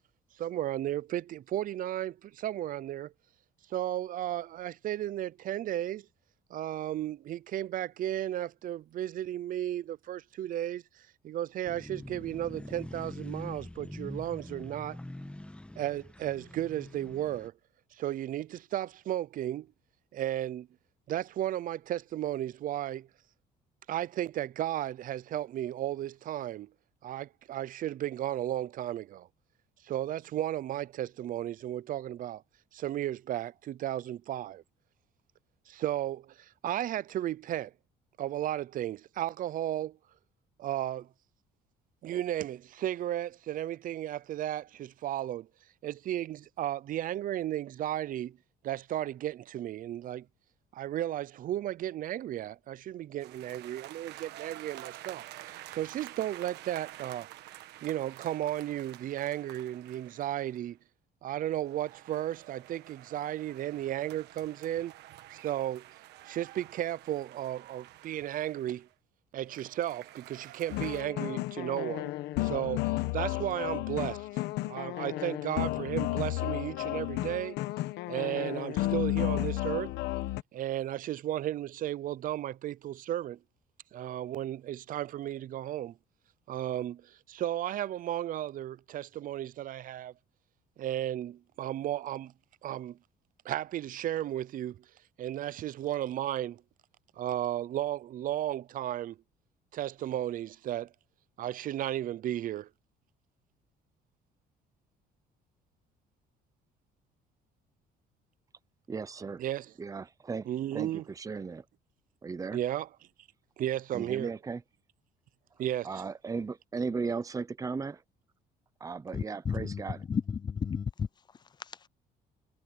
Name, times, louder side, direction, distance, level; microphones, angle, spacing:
voice 1, 0.4-3.1 3.7-6.1 6.5-10.8 11.2-15.0 15.8-17.5 18.0-19.7 20.1-20.7 21.1-23.1 23.9-26.7 27.0-29.3 29.8-32.4 32.7-34.6 35.7-37.7 38.2-40.0 40.6-41.1 42.0-45.5 45.8-48.4 48.6-50.3 50.7-57.3 57.8-60.8 61.2-64.9 65.4-65.8 66.3-68.9 69.3-72.1 72.4-74.4 74.7-77.6 78.1-79.9 80.5-83.4 83.9-85.9 86.5-90.1 90.8-92.3 92.6-93.0 93.4-94.8 95.2-96.6 97.2-99.2 99.7-100.9 101.4-102.7 109.4-109.7 110.5-111.0 112.5-112.9 113.6-114.3 115.6-116.0, right 12 dB, 55° right, 0.6 m, -34 dB
sound 1, 11.6-17.5, left 1 dB, 5° left, 1.4 m, -44 dB
sound 2, 53.2-60.7 61.4-68.9 69.4-71.0, right 15 dB, 80° right, 1.3 m, -49 dB
sound 3, 70.7-80.4, left 17 dB, 85° left, 1.2 m, -33 dB
voice 2, 108.9-109.4 109.8-111.6 112.2-112.6 113.9-114.6 115.8-118.0 118.8-120.0, right 4 dB, 20° right, 0.7 m, -36 dB
voice 3, 119.1-121.1 121.6-121.9, left 6 dB, 25° left, 0.5 m, -33 dB
cardioid pair, 110°, 17 cm